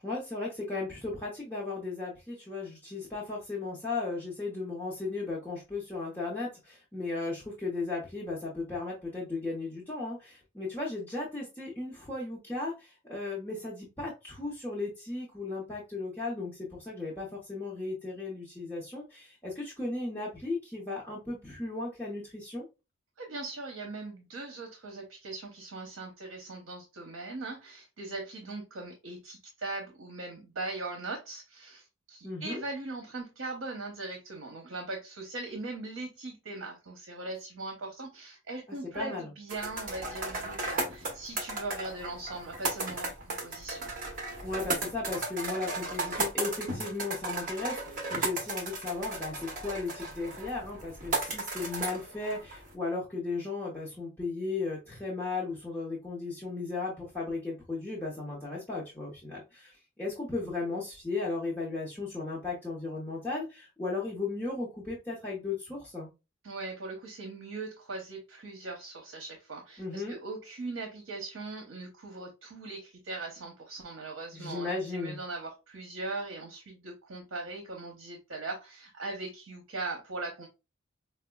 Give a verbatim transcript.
Ouais, c'est vrai que c'est quand même plutôt pratique d'avoir des applis, tu vois? J'utilise pas forcément ça, heu, j'essaye de me renseigner, bah, quand je peux sur internet, mais heu, je trouve que des applis, bah, ça peut permettre peut-être de gagner du temps, hein. Mais tu vois, j'ai déjà testé une fois Yuka, heu, mais ça dit pas tout sur l'éthique ou l'impact local, donc c'est pour ça que j'avais pas forcément réitéré l'utilisation. Est-ce que tu connais une appli qui va un peu plus loin que la nutrition? Oui, bien sûr, il y a même deux autres applications qui sont assez intéressantes dans ce domaine, hein. Des applis donc comme Étiquetable ou même Buy or Not, qui Mmh. évaluent l'empreinte carbone, hein, directement, donc l'impact social et même l'éthique des marques, donc c'est relativement important. Elles Ah, c'est pas complètent mal. bien, on va dire, Yuka, si tu veux regarder l'ensemble, pas seulement la composition. Ouais, bah, c'est ça, parce que moi, la composition, effectivement, ça m'intéresse, mais j'ai aussi envie de savoir, bah, c'est quoi l'éthique derrière, hein, parce que si c'est mal fait ou alors que des gens, heu, bah, sont payés, heu, très mal ou sont dans des conditions misérables pour fabriquer le produit, bah, ça m'intéresse pas, tu vois, au final. Et est-ce qu'on peut vraiment se fier à leur évaluation sur l'impact environnemental ou alors il vaut mieux recouper peut-être avec d'autres sources? Ouais, pour le coup, c'est mieux de croiser plusieurs sources à chaque fois, parce Mmh. qu'aucune application ne couvre tous les critères à cent pour cent malheureusement, hein. C'est mieux J'imagine. d'en avoir plusieurs et ensuite de comparer, comme on le disait tout à l'heure, avec Yuka pour la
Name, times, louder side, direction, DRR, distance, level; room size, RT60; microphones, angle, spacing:
voice 1, 0.0-22.7 32.2-32.6 38.9-39.3 44.4-66.1 69.8-70.2 74.3-75.2, left 3 dB, 10° left, -7 dB, 0.8 m, -36 dB
voice 2, 23.2-43.9 66.4-80.5, right 2 dB, 80° right, 2 dB, 0.7 m, -40 dB
sound 1, 39.5-52.7, right 2 dB, 40° right, 0.9 m, -35 dB
4.7 x 2.2 x 2.2 m, 0.27 s
head